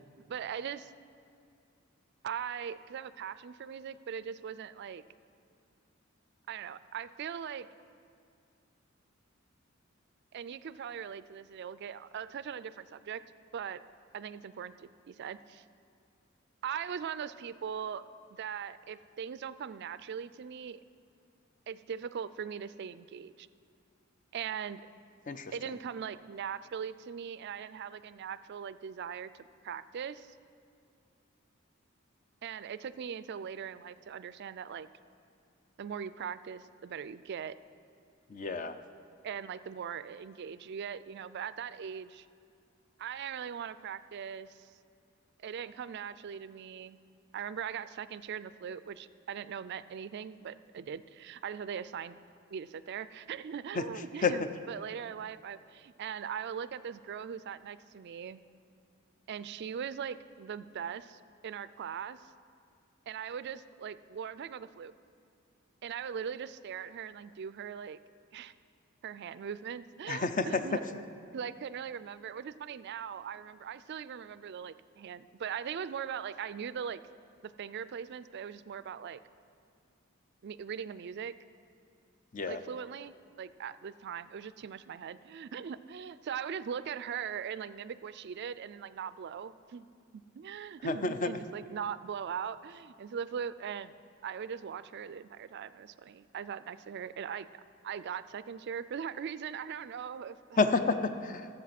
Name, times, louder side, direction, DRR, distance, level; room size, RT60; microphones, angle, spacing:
voice 1, 0.3-0.9 2.2-5.0 6.5-7.7 10.3-13.2 13.5-13.8 14.1-15.6 16.6-18.0 18.3-20.8 21.7-23.5 24.3-24.9 25.5-30.4 32.4-34.9 35.8-37.6 39.2-42.3 43.0-44.7 45.4-47.0 47.3-52.2 52.5-58.4 59.3-62.3 63.1-64.9 65.8-68.0 68.3-68.5 69.0-70.8 71.3-77.0 77.4-79.2 80.4-81.3 82.5-89.9 90.1-93.9 94.2-97.5 97.8-100.6, right 7 dB, 55° right, 15 dB, 0.3 m, -40 dB
voice 2, 38.3-38.8 53.7-53.8 54.2-54.3 70.1-70.6 70.9-71.0 82.3-82.6 90.8-91.3 100.6-101.5, left 4 dB, 40° left, 9 dB, 0.5 m, -29 dB
13.0 x 7.6 x 5.9 m, 2.4 s
head